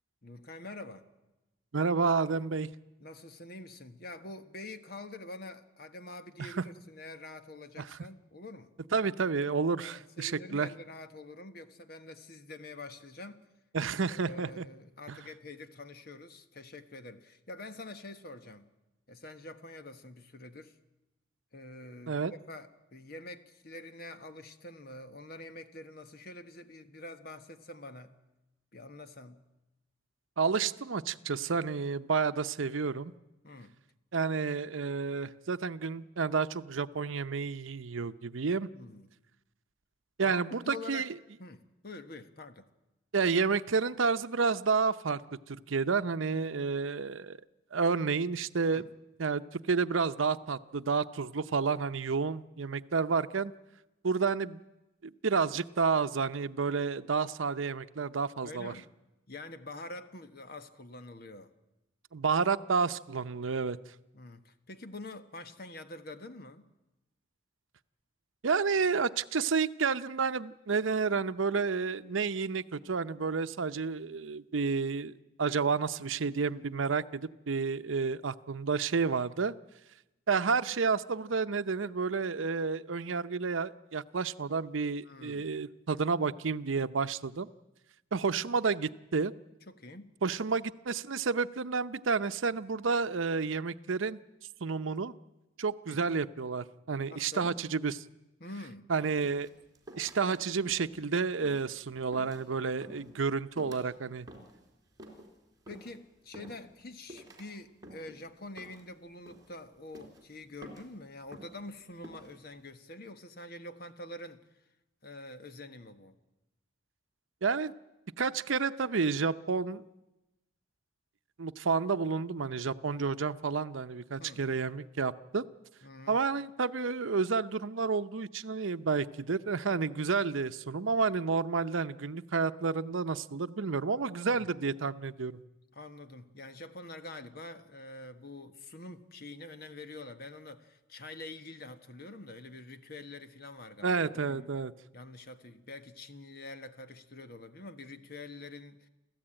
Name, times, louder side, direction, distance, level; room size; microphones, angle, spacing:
voice 1, 0.2-1.1 3.0-8.7 9.8-13.4 14.1-18.7 19.1-20.8 21.5-28.2 28.7-29.4 33.4-33.7 38.7-39.1 40.2-41.1 41.4-42.7 48.7-48.9 58.4-58.9 59.3-61.5 64.1-66.7 85.0-85.5 89.7-90.2 95.9-96.0 97.1-97.5 98.4-99.1 105.7-114.4 115.0-116.2 124.2-124.4 125.8-126.2 134.3-134.5 135.7-144.5 144.9-148.9, left 2 dB, 50° left, 1.3 m, -46 dB
voice 2, 1.7-2.7 8.9-10.7 13.7-14.7 15.1-15.2 22.1-22.3 30.4-33.1 34.1-38.7 40.2-41.1 43.1-47.4 47.7-48.9 49.2-53.5 54.0-54.6 55.0-58.7 62.1-63.8 68.4-75.1 75.4-79.5 80.3-87.5 88.1-89.3 90.2-94.2 94.6-95.1 95.6-98.0 98.9-99.5 100.0-104.3 117.4-117.7 118.2-119.8 121.4-125.4 126.1-135.4 143.8-144.7, right 5 dB, 85° right, 0.7 m, -30 dB
sound 1, 99.2-100.4 100.7-101.0 101.4-101.7 102.1-102.5 102.8-103.1 103.6-103.9 104.3-104.6 105.0-105.3 105.7-105.9 106.3-106.8 107.1-107.5 107.8-108.2 108.6-108.9 109.3-109.6 109.9-110.2 110.6-110.9 111.3-111.6 112.0-112.3, equal, 20° right, 3.8 m, -50 dB
29.0 x 14.0 x 8.9 m
head